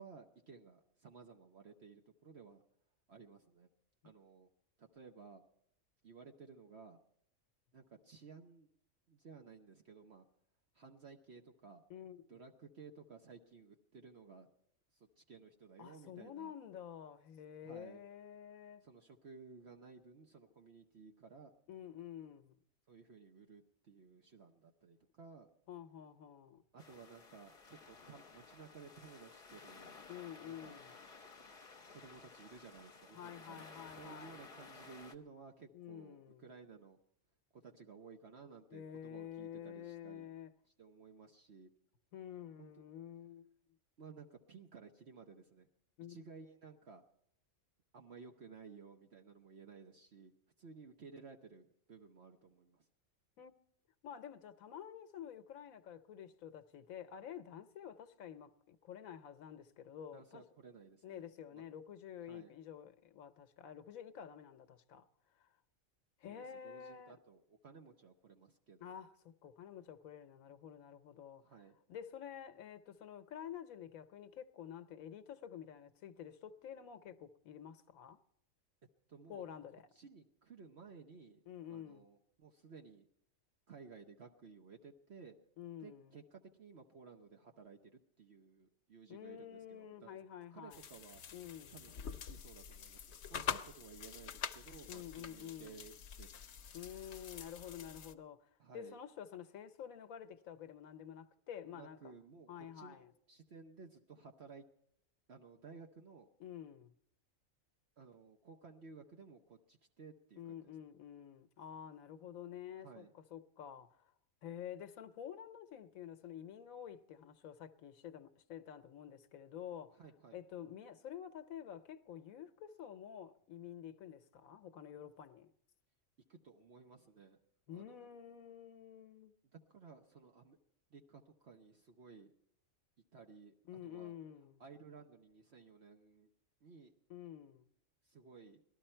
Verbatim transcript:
は意見が様々割れているところではありますね。あの例えば言われてるのがなんか治安じゃないんですけど、まあ犯罪系とかドラッグ系とか最近売ってるのがそっち系の人だよみたいな。あ、そうなんだ。へえ。はい、その職がない分そのコミュニティからそういうふうに売るっていう手段だったりとか、はあはあ、あとはなんか結構街中で手をしてる、うんうん、子供たちいるじゃないですか。はいはいはいはい。そういうような感じでいるのは結構ウクライナの子たちが多いかななんて言葉を聞いてたりしたりして思いますし、うん、まあなんかピンからキリまでですね、一概になんかあんま良くないよみたいなのも言えないですし、普通に受け入れられてる部分もあると思います。え、まあでもじゃあたまにそのウクライナから来る人たちで、あれ男性は確か今来れないはずなんですけれど、男性は来れないですね。ねですよね。ろくじゅう以上は確か、はい、ろくじゅう以下はダメなんだ確か。へえ。同時だとお金持ちは来れますけど。あ、そっか、お金持ちは来れるな。なるほどなるほど。はい。でそれ、えー、とそのウクライナ人で逆に結構なんてエリート職みたいなのついてる人っていうのも結構いますか？えっともうポーランドで。こっちに来る前に、うんうん、あのもうすでに海外で学位を得てて、うん、で結果的に今ポーランドで働いてるっていう友人がいるんですけど、はいはいはい、彼とかは、うん、多分厳しそうだと思います。そういうことは言えないですけど、うんうんうん、うーん、なるほどなるほど。はい、でその人はその戦争で逃れてきたわけでも何でもなくて、まあなんかもうこっちの視点でずっと働い、あの大学の、うん、あの交換留学でもこっち来てっていう感じですね。うんうんうん、ああなるほどね、はい、そっかそっか。へえ。でそのポーランド人っていうのはその移民が多いっていう話をさっきしてたしてたと思うんですけれど、はいはい、えっとみそれは例えば結構裕福層も移民で行くんですか？他のヨーロッパに。行くと思いますね。あのうーん。だからそのアメリカとかにすごいいたり、うあとんうはん。アイルランドににせんよねんにうん。すごい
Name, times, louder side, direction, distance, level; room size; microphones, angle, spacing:
voice 1, 0.0-2.6 3.1-3.7 4.0-4.5 4.8-5.4 6.0-7.0 7.7-8.7 9.1-10.2 10.7-11.8 12.3-14.5 14.9-16.5 17.6-18.0 18.8-21.5 22.9-25.5 26.7-30.0 30.4-30.8 31.9-37.0 37.5-40.3 40.8-41.7 42.6-42.7 44.0-45.7 46.1-47.0 47.9-50.3 50.6-52.9 60.1-61.6 62.3-62.5 66.3-68.9 71.4-71.8 79.1-81.4 81.7-83.1 83.7-85.4 85.8-90.2 90.5-91.2 91.7-96.4 98.6-99.0 101.7-104.6 105.3-106.3 108.0-110.7 112.8-113.1 120.0-120.4 126.3-127.4 127.7-128.1 129.5-130.6 130.9-132.3 133.1-134.1 134.6-136.3 136.6-136.9 138.0-138.6, right 5 dB, 55° right, 1.1 m, -56 dB
voice 2, 11.9-12.5 15.8-18.8 21.7-22.6 25.7-26.6 30.1-31.0 33.1-34.4 35.7-36.5 38.7-40.5 42.1-43.5 46.0-46.2 53.4-53.5 54.0-60.4 61.0-65.0 65.4-65.5 66.2-67.2 68.8-71.4 71.9-78.2 79.3-79.9 81.5-82.1 85.6-86.2 89.1-90.8 91.3-91.8 94.8-95.8 96.7-102.1 102.5-103.1 106.4-106.9 110.4-114.1 114.4-120.0 120.3-125.5 127.7-129.3 133.7-134.6 137.1-137.7, left 9 dB, 85° left, 1.2 m, -50 dB
sound 1, 26.8-35.2, left 4 dB, 30° left, 0.9 m, -56 dB
sound 2, 90.7-98.1, left 7 dB, 60° left, 1.0 m, -46 dB
19.0 x 12.5 x 4.4 m
omnidirectional pair, 1.4 m